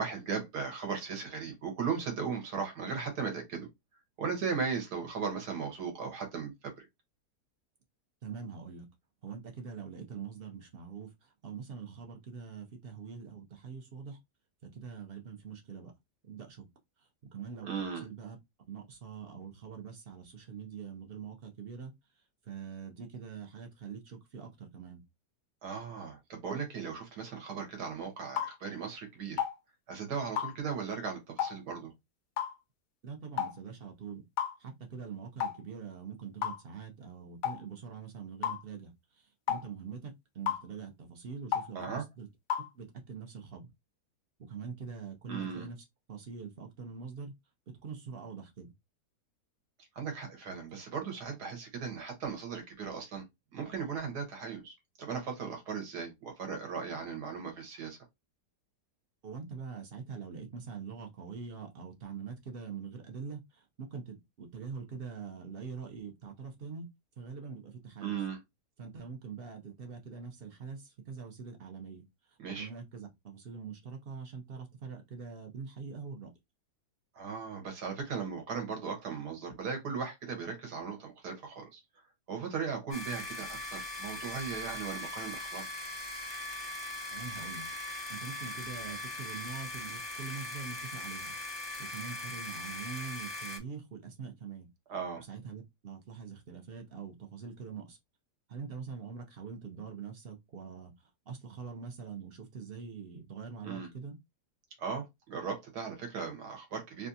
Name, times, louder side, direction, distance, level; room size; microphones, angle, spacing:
voice 1, 0.0-3.7 4.2-6.9 17.6-18.1 25.6-29.4 29.9-31.9 41.7-42.1 45.3-45.7 49.9-53.3 53.5-58.0 68.0-68.4 72.4-72.7 77.1-81.8 82.3-85.7 94.9-95.2 103.6-103.9 104.8-107.1, right 6 dB, 75° right, 1.6 m, -37 dB
voice 2, 8.2-8.8 9.2-11.1 11.4-14.2 14.6-15.9 16.3-16.7 17.3-18.4 18.7-21.9 22.5-25.0 33.0-34.2 34.6-38.9 39.5-42.3 42.7-43.7 44.5-45.8 46.1-47.3 47.8-48.7 59.2-66.9 67.2-68.2 68.8-72.0 72.6-76.3 87.1-87.7 88.1-91.3 91.8-94.7 95.3-98.0 98.5-100.9 101.3-104.2, right 6 dB, 55° right, 0.6 m, -44 dB
sound 1, 28.4-28.5 29.4-29.6 30.4-30.5 31.4-31.6 32.4-32.6 33.4-33.6 34.4-34.5 35.4-35.6 36.4-36.6 37.4-37.6 38.4-38.6 39.5-39.7 40.5-40.7 41.5-41.7 42.5-42.7, left 9 dB, 85° left, 1.3 m, -32 dB
sound 2, 82.9-93.6, left 2 dB, 25° left, 0.6 m, -40 dB
3.4 x 2.4 x 2.6 m
omnidirectional pair, 1.8 m